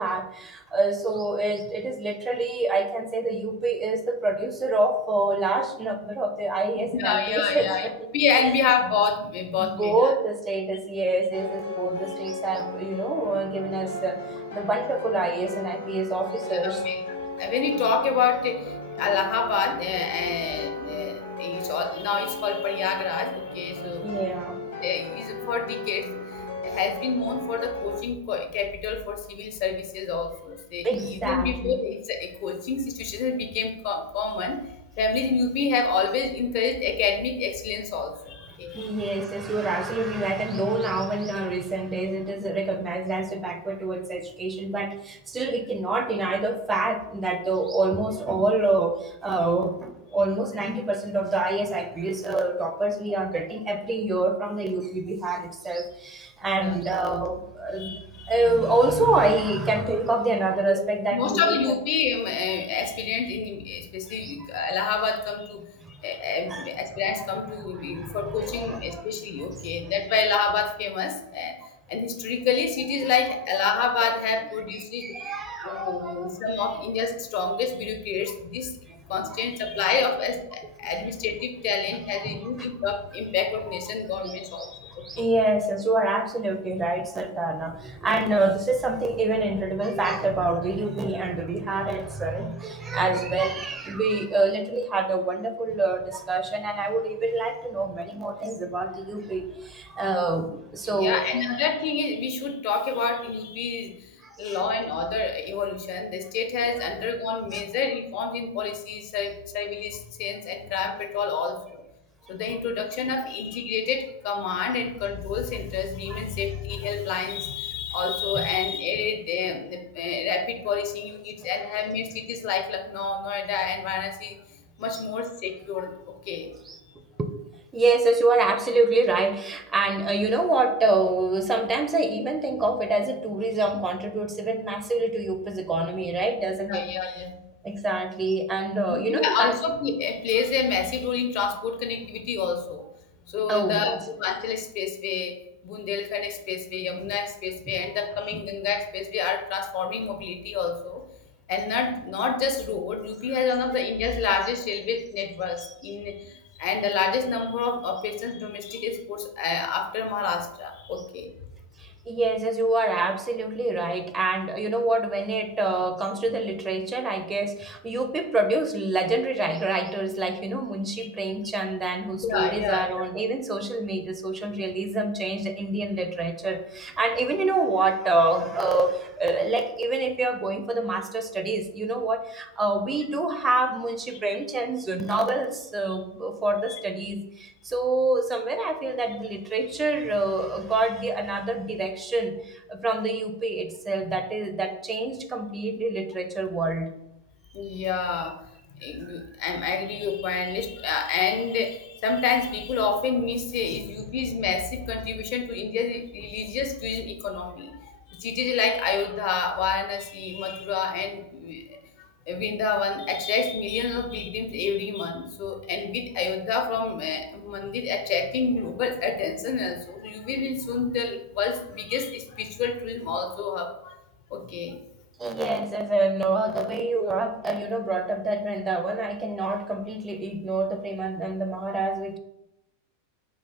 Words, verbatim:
have. Uh, so it, it is literally, I can say the U P is the producer of uh, large number of the I A S and Yeah, yeah, I P S yeah. as well. We and we have both both major. Both the states, yes, yes, yes, both the states have, you know, uh, given us uh, the wonderful I A S and I P S Yeah, officers. amazing. Uh, When you talk about uh, Allahabad, uh, uh, uh, it's all, now it's called Prayagraj. Okay, so Yeah, uh, is for decades has been known for the coaching co- capital for civil services also. Say, even before exactly. it's a coaching situation became co- common, families in U P have always encouraged academic excellence also. Okay. Yes, yes, you are absolutely right. And though now in uh, recent days it is recognized as a backward towards education, but still we cannot deny the fact that the almost all, uh, uh, almost ninety percent of the I A S I P S uh, toppers we are getting every year from the U P Bihar itself. Yeah. And uh, uh, also I can think of the another aspect that Most of the U P has. U P um, uh, aspirants, in especially Allahabad, come to uh, um, aspirants come to in- for coaching, especially. Okay, that's why Allahabad famous. Uh, and historically, cities like Allahabad have produced uh, some of India's strongest bureaucrats. This constant supply of as- administrative talent has a huge impact, impact on nation governments also. Okay. Yes, yes, you are absolutely right, Sultana. And uh, this is something even incredible fact about the U P and the Bihar itself as well. We uh, literally had a wonderful uh, discussion, and I would even like to know many more things about the U P. Uh, Yeah, so, another thing is we should talk about in U P's law and order evolution. The state has undergone major reforms in policies, civ- civilizations, and crime patrol also. So the introduction of integrated command and control centers, women safety helplines also, and added um, the, uh, rapid policing units, and have made cities like Lucknow, Noida, and Varanasi much more secure. Okay. yes, yes, you are absolutely right. And uh, you know what? Uh, sometimes I even think of it as a tourism contributes even massively to U P's economy, right? Doesn't Yeah, it? yeah, yeah. Exactly. And uh, you know, It the also country. pl- uh, plays a massive role in transport connectivity also. So Oh, the yes. Purvanchal Expressway, Bundelkhand Expressway, Yamuna Expressway, and the upcoming Ganga Expressway are transforming mobility also. And not not just road, U P has one of the India's largest railway networks in and the largest number of operations domestic exports uh, after Maharashtra. Okay. Yes, yes, you are absolutely right. And uh, you know what? When it uh, comes to the literature, I guess U P produced legendary writer, writers like you know Munshi Premchand, and whose Yeah, stories yeah, are on even social media. Social realism changed the Indian literature, and even you know what? Uh, uh, uh, like even if you are going for the master studies, you know what? Uh, we do have Munshi Premchand's novels uh, for the studies, so somewhere I feel that the literature uh, got the another direction from the U P itself, that is that changed completely literature world. Yeah, I'm agree with your point. List, uh, and sometimes people often miss uh, is U P's massive contribution to India's religious tourism economy. Cities like Ayodhya, Varanasi, Mathura, and uh, Vrindavan attract millions of pilgrims every month. So, and with Ayodhya from uh, Mandir attracting global attention also, so U P will soon the world's biggest spiritual tourism also hub. Okay. Yes, as I know the way you have uh, you know brought up that Vrindavan, I cannot completely ignore the Premananda Maharaj, which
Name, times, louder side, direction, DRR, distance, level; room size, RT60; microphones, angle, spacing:
voice 1, 0.0-8.1 8.4-8.5 9.6-14.2 14.5-16.8 24.0-24.6 30.8-31.8 38.7-61.7 64.2-64.5 65.8-65.9 66.5-66.7 67.8-69.0 69.4-69.9 74.7-76.3 76.8-76.9 78.9-79.0 79.3-79.4 80.8-80.9 82.2-82.7 84.2-84.7 85.0-101.5 104.2-104.7 106.7-106.9 107.5-107.6 116.1-116.2 118.4-118.5 126.6-126.8 127.2-127.3 127.7-136.9 137.6-139.5 143.5-144.0 147.7-147.8 155.6-155.7 161.8-196.9 197.8-197.9 199.0-199.1 225.2-232.2, right 2 dB, 15° right, 6 dB, 0.5 m, -26 dB
voice 2, 6.8-7.9 8.1-10.1 16.6-24.2 24.8-34.6 35.0-38.9 56.4-56.8 57.8-58.4 60.7-60.8 61.1-65.6 66.0-71.6 71.9-75.3 75.6-78.7 79.1-85.3 100.8-111.8 112.3-124.4 124.8-126.5 136.7-137.4 138.9-142.8 143.3-145.4 145.6-151.0 151.5-161.3 171.0-171.1 172.2-173.0 185.1-185.2 186.7-186.8 197.5-198.4 198.8-224.0 224.3-224.8, left 6 dB, 45° left, 7 dB, 0.5 m, -28 dB
sound 1, 11.3-28.0, left 3 dB, 65° left, 1.0 m, -35 dB
4.4 x 2.4 x 3.5 m, 0.85 s
figure-of-eight pair, 90°, 0 cm